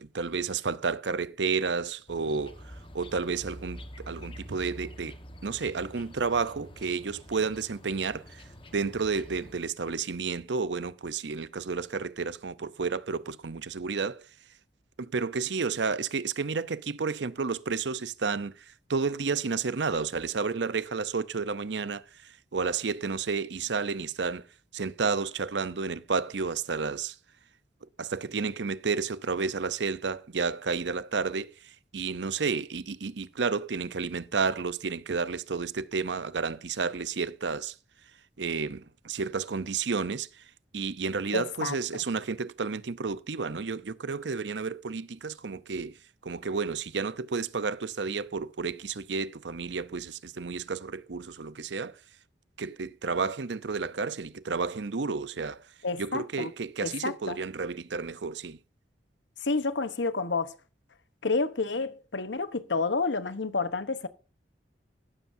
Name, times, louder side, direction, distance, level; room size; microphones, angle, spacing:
voice 1, 0.0-5.2 5.4-8.4 8.7-14.3 15.0-24.5 24.7-27.2 28.0-37.7 38.4-46.0 46.2-52.0 52.6-55.6 56.0-58.6, right 5 dB, 75° right, 0.7 m, -31 dB
sound 1, 2.1-9.6, equal, 30° left, 1.3 m, -46 dB
voice 2, 41.3-41.7 55.8-56.5 56.8-57.4 59.4-60.6 61.2-64.1, left 3 dB, 80° left, 1.0 m, -29 dB
15.0 x 13.0 x 2.7 m
head